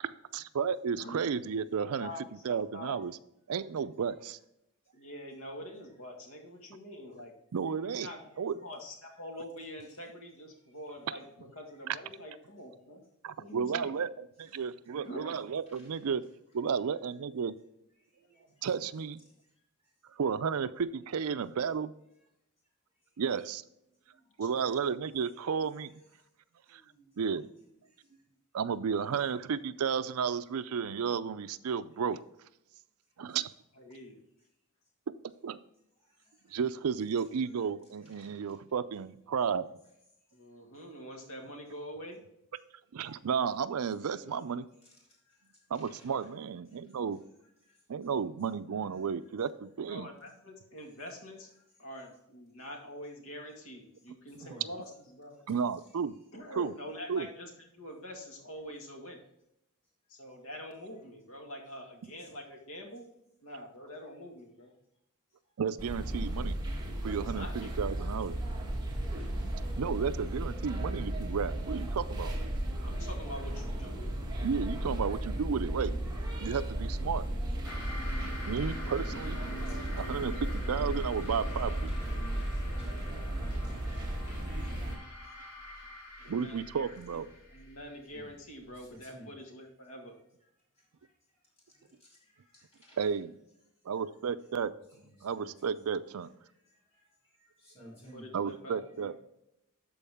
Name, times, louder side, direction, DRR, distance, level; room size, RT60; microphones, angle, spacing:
voice 1, 0.0-2.1 2.4-3.2 3.5-4.4 7.5-8.1 8.4-8.6 13.2-16.2 16.5-17.6 18.6-19.2 20.0-21.9 23.2-23.6 24.4-25.9 26.7-26.8 27.2-27.5 28.5-32.2 33.2-33.5 35.1-35.6 36.5-39.7 42.9-44.7 45.7-47.2 47.9-50.1 55.5-56.2 56.6-56.7 57.1-57.3 65.6-66.6 67.0-68.4 69.8-72.4 74.4-75.9 76.4-77.3 78.4-79.4 80.0-82.0 86.3-87.3 93.0-93.3 93.8-94.7 95.2-96.3 98.3-99.1, right 6 dB, 70° right, 14 dB, 0.4 m, -33 dB
voice 2, 1.0-1.3 1.8-2.2 2.5-3.0 4.9-7.3 7.8-8.4 8.6-11.3 11.6-13.0 13.4-13.9 15.0-15.4 24.4-24.8 33.8-34.2 40.3-42.2 44.0-44.3 46.1-46.4 49.9-51.5 51.8-55.4 56.3-59.2 60.1-63.1 63.4-64.7 67.3-67.8 68.1-68.2 72.8-74.2 86.2-87.2 87.5-90.1 97.8-99.1, equal, 65° left, 2 dB, 1.8 m, -45 dB
voice 3, 18.2-18.5 24.1-24.2 26.8-27.1 28.2-28.3 38.2-38.3 45.8-45.9 54.4-54.6 68.3-68.6 69.0-69.5 79.7-79.8 82.3-82.9 83.9-84.3 88.1-88.3 89.0-89.3 91.7-93.0 97.4-98.2, equal, 30° left, -4 dB, 3.3 m, -55 dB
sound 1, 65.8-85.0, right 1 dB, 20° right, 1.3 m, -35 dB
sound 2, 77.7-88.9, equal, 80° left, 1.8 m, -44 dB
12.5 x 4.6 x 3.5 m, 0.81 s
head